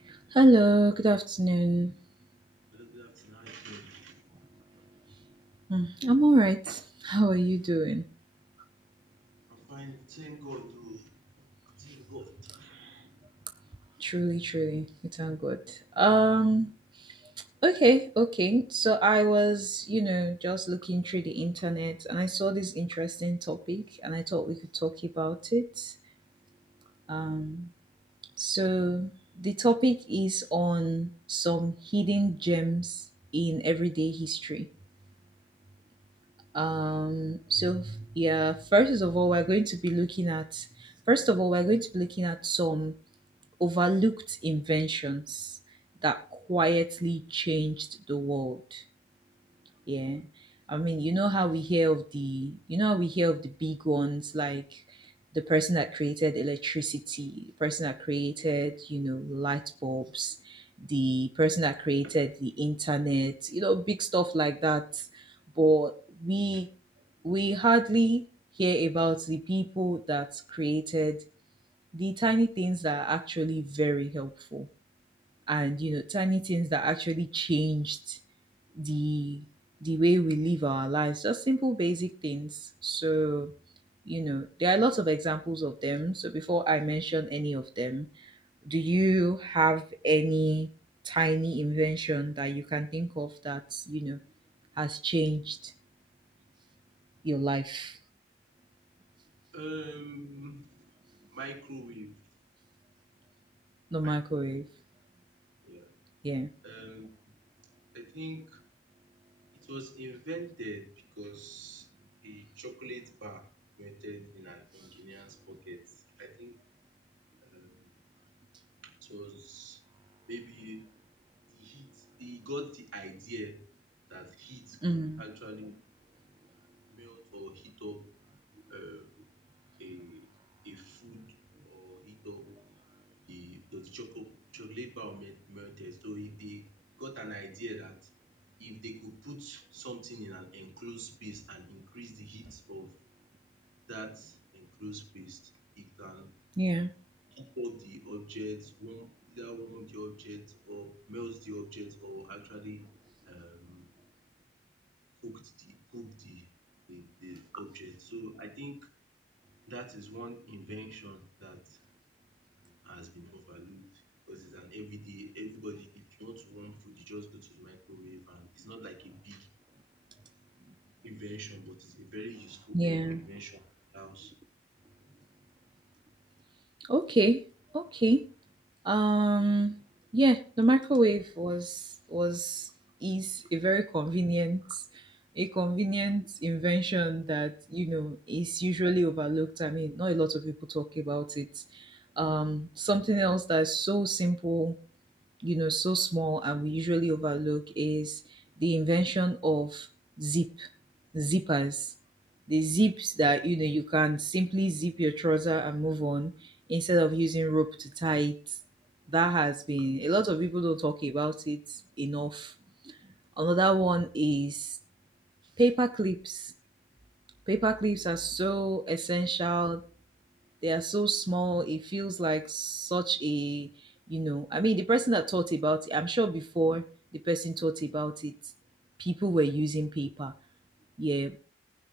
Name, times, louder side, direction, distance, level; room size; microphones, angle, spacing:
voice 1, 0.0-1.9 5.7-8.0 11.9-12.0 14.0-14.9 15.1-17.2 17.6-25.9 27.1-27.7 28.4-33.0 33.3-34.7 36.5-42.9 43.6-45.6 46.0-48.8 49.9-66.7 67.2-68.2 68.5-71.2 71.9-74.7 75.5-78.2 78.8-79.4 79.8-83.5 84.1-88.3 88.7-90.7 91.0-94.2 94.8-95.7 97.2-98.0 103.9-104.6 106.2-106.5 124.8-125.2 146.6-146.9 172.7-173.2 176.9-177.4 177.7-178.2 178.8-179.8 180.1-182.7 183.0-185.1 185.4-194.8 195.4-199.9 200.2-200.7 201.1-201.9 202.5-208.6 209.1-212.5 212.8-213.0 213.4-214.8 215.6-216.5 217.5-219.8 220.6-226.8 227.2-228.3 229.0-230.3 231.0-231.4, right 2 dB, 25° right, 0.6 m, -28 dB
voice 2, 2.7-4.1 6.6-6.8 9.5-11.1 11.8-13.1 51.2-51.3 62.0-62.1 66.5-66.6 99.5-100.6 101.3-102.1 104.0-104.7 105.6-105.9 106.6-107.1 107.9-108.6 109.6-110.9 111.2-111.9 112.2-113.5 113.8-115.8 116.2-116.5 117.4-117.9 118.8-119.8 120.3-120.8 121.5-123.6 124.1-125.7 126.9-128.0 128.7-129.1 129.8-130.3 130.6-131.3 131.6-132.5 133.3-136.6 137.0-138.0 138.6-142.9 143.9-145.4 145.8-146.3 147.4-152.9 153.3-153.8 155.2-156.5 156.9-158.8 159.7-161.8 162.8-163.8 164.3-169.5 171.0-173.6 173.9-174.3, right 1 dB, 85° right, 3.3 m, -45 dB
19.0 x 9.8 x 3.1 m
head